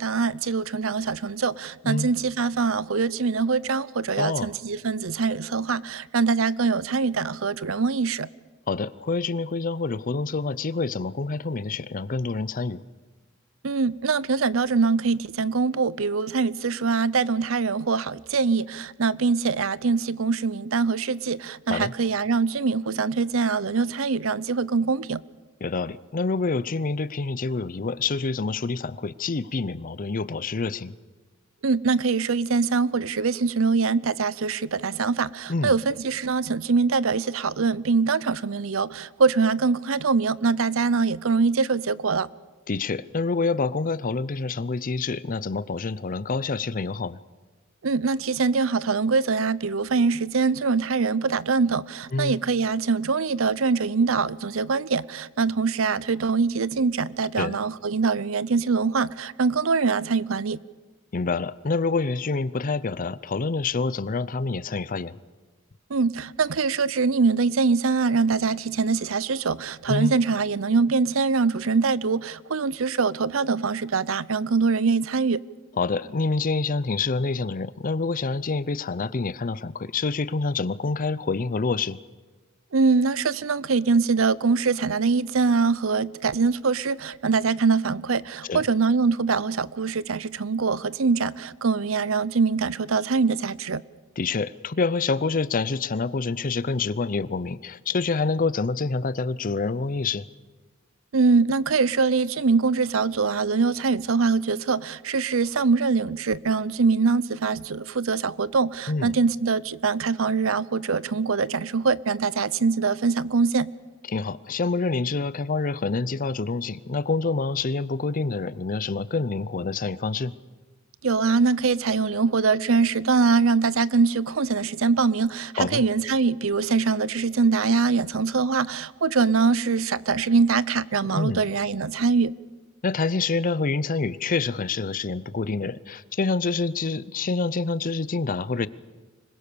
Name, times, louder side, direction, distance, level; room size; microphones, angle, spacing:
voice 1, 0.0-8.3 13.6-25.2 31.6-42.3 47.8-60.6 65.9-75.4 82.7-93.8 101.1-113.7 121.0-132.3, right 4 dB, 85° right, 0.7 m, -23 dB
voice 2, 4.2-4.5 8.7-12.8 21.7-21.9 25.6-30.9 35.5-35.7 42.7-47.2 52.1-52.4 57.4-57.6 61.1-65.2 69.9-70.1 75.8-82.0 88.5-88.6 94.2-100.2 108.9-109.1 114.1-120.3 125.6-125.8 131.1-131.4 132.8-138.7, left 4 dB, 45° left, 0.6 m, -27 dB
25.5 x 21.5 x 6.9 m
head